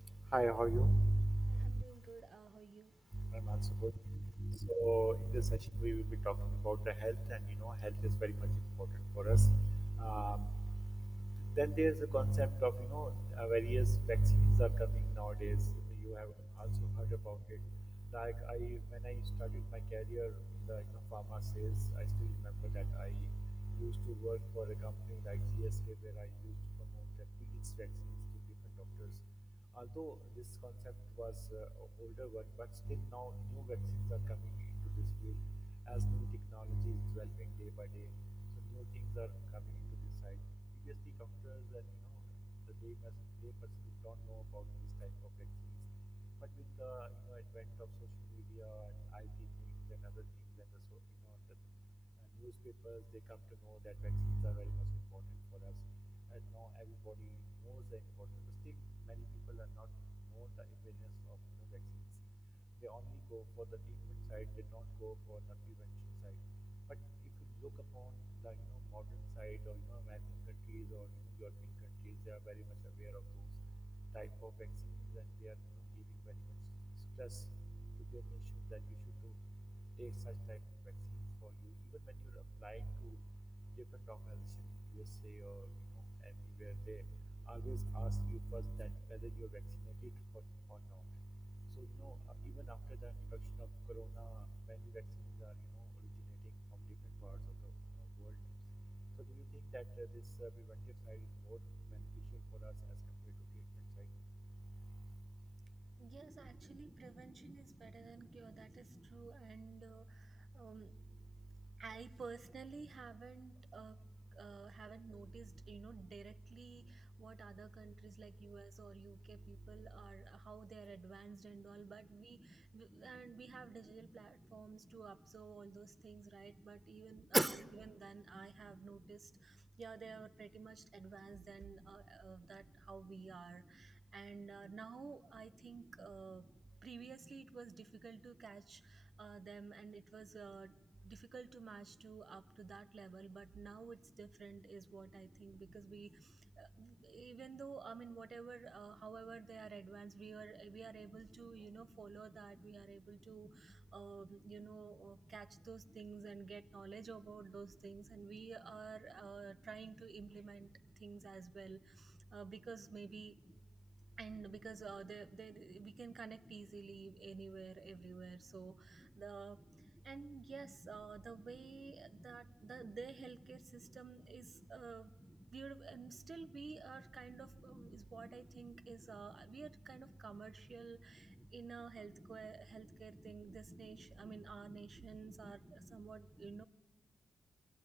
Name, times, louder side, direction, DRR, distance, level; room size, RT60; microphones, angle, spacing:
voice 1, 0.3-1.7 3.3-3.9 4.4-8.6 9.1-9.7 10.0-10.5 11.6-15.7 16.0-16.3 16.6-17.4 18.1-18.8 19.0-19.6 19.9-20.3 20.7-20.8 21.1-22.3 22.7-23.2 23.8-24.9 25.3-25.7 26.2-26.3 29.8-30.1 31.2-31.7 32.2-32.4 32.9-34.2 35.2-35.3 35.9-37.3 37.6-37.7 39.2-39.3 46.8-47.1 48.6-48.9 52.9-53.0 54.0-54.5 62.8-63.0 63.3-63.4 64.3-64.4 65.0-65.1 69.4-69.6 70.7-71.0 72.3-72.4 74.1-74.3 75.4-75.5 77.2-77.3 80.0-80.1 82.6-82.8 85.4-85.6 86.6-87.0 87.5-88.9 99.7-99.8 100.4-100.5 127.3-127.5 185.4-185.5, right 2 dB, 10° right, 12 dB, 0.7 m, -36 dB
voice 2, 1.5-2.9 106.0-110.9 111.8-114.0 114.3-127.4 127.9-136.5 136.8-140.7 141.0-160.7 161.0-163.3 164.2-169.6 170.0-175.1 175.5-186.6, right 5 dB, 55° right, 12 dB, 0.5 m, -52 dB
21.5 x 14.0 x 8.8 m, 1.4 s
cardioid pair, 75°, 0 cm